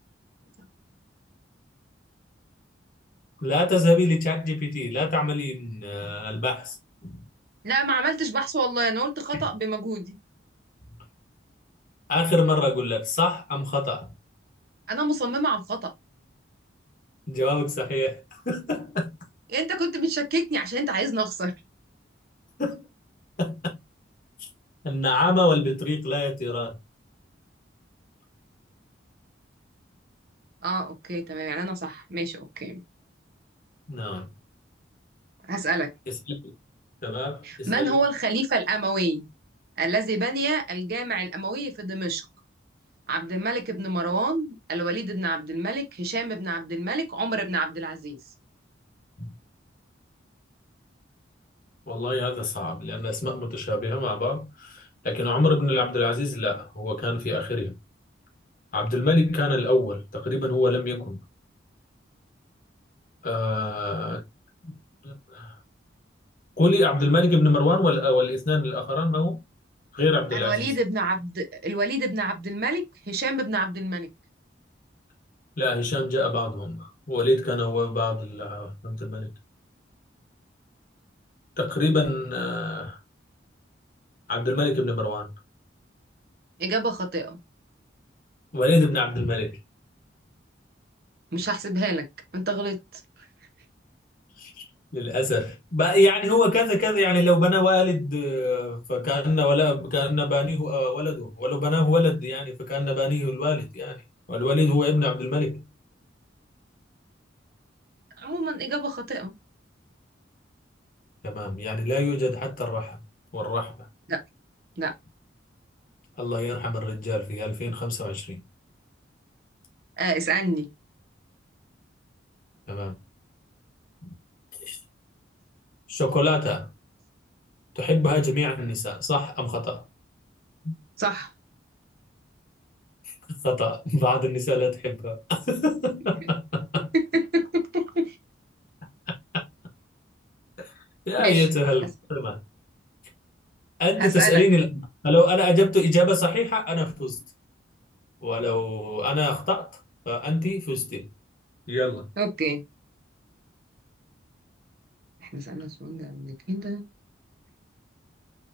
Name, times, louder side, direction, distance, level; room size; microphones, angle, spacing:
voice 1, 3.4-6.8 7.0-7.2 12.1-14.1 17.3-19.1 22.6-22.8 23.4-23.8 24.8-26.8 33.9-34.3 36.1-36.4 37.0-38.0 49.2-49.3 51.9-57.7 58.7-61.2 63.2-64.2 64.7-64.8 65.0-65.5 66.6-69.4 69.9-70.7 75.6-79.3 81.6-83.0 84.3-85.3 88.5-89.6 94.4-94.6 94.9-104.0 104.3-105.6 111.2-113.0 113.3-113.8 116.2-118.4 122.7-123.0 124.0-124.1 124.7-124.8 125.9-126.7 127.7-129.8 130.6-130.7 133.4-136.9 140.6-140.7 141.1-142.4 143.8-147.2 148.2-149.7 150.1-151.1 151.7-152.1, left 2 dB, 45° left, 1.3 m, -24 dB
voice 2, 7.6-10.1 14.9-15.9 19.5-21.5 30.6-32.8 35.5-35.9 37.4-39.3 39.8-42.2 43.1-48.2 70.3-74.1 86.6-87.4 91.3-92.0 92.3-92.8 108.2-109.3 114.1-114.2 114.8-114.9 120.0-120.7 131.0-131.3 137.1-138.2 141.2-141.5 144.0-144.4 152.2-152.6 155.2-156.8, right 2 dB, 55° right, 1.0 m, -27 dB
6.0 x 3.0 x 2.6 m
head